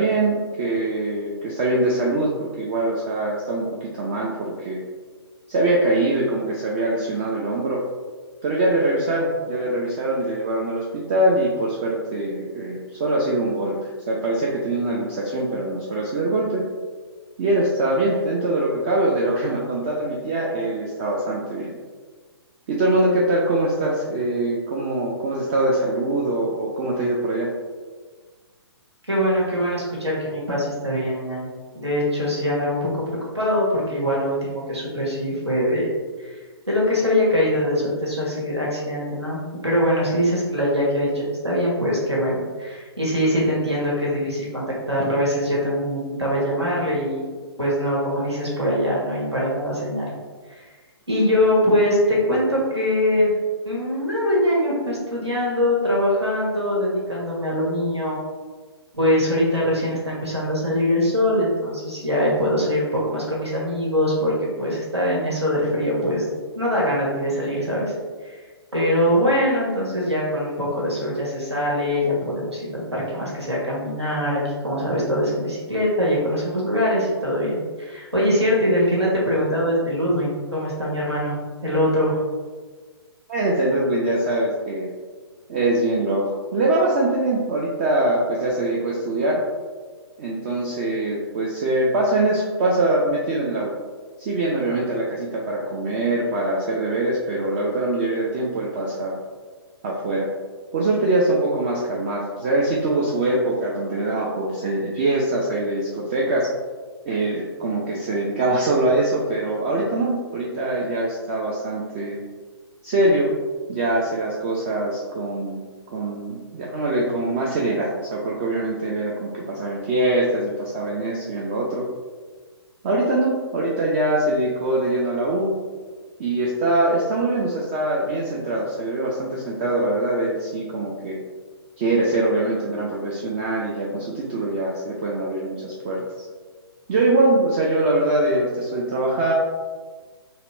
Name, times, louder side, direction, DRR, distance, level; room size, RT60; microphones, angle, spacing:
voice 1, 0.0-4.8 5.5-7.8 8.4-16.6 17.4-21.7 22.7-27.5 83.3-84.9 85.5-86.3 86.5-89.4 90.2-93.7 94.2-99.2 99.8-100.3 100.7-106.5 107.1-112.2 112.8-113.3 113.7-115.6 115.9-121.8 122.8-125.6 126.2-131.2 131.8-136.3 136.9-139.3, right 2 dB, 25° right, -3 dB, 0.3 m, -23 dB
voice 2, 29.1-33.0 33.3-35.9 36.2-36.4 36.7-47.2 47.6-50.1 50.5-50.6 51.1-53.3 53.6-58.2 58.9-64.3 64.6-66.2 66.5-67.9 68.2-68.4 68.7-81.4 81.6-82.2, equal, 85° right, -5 dB, 1.3 m, -22 dB
4.0 x 2.0 x 2.5 m, 1.4 s
figure-of-eight pair, 130°, 14 cm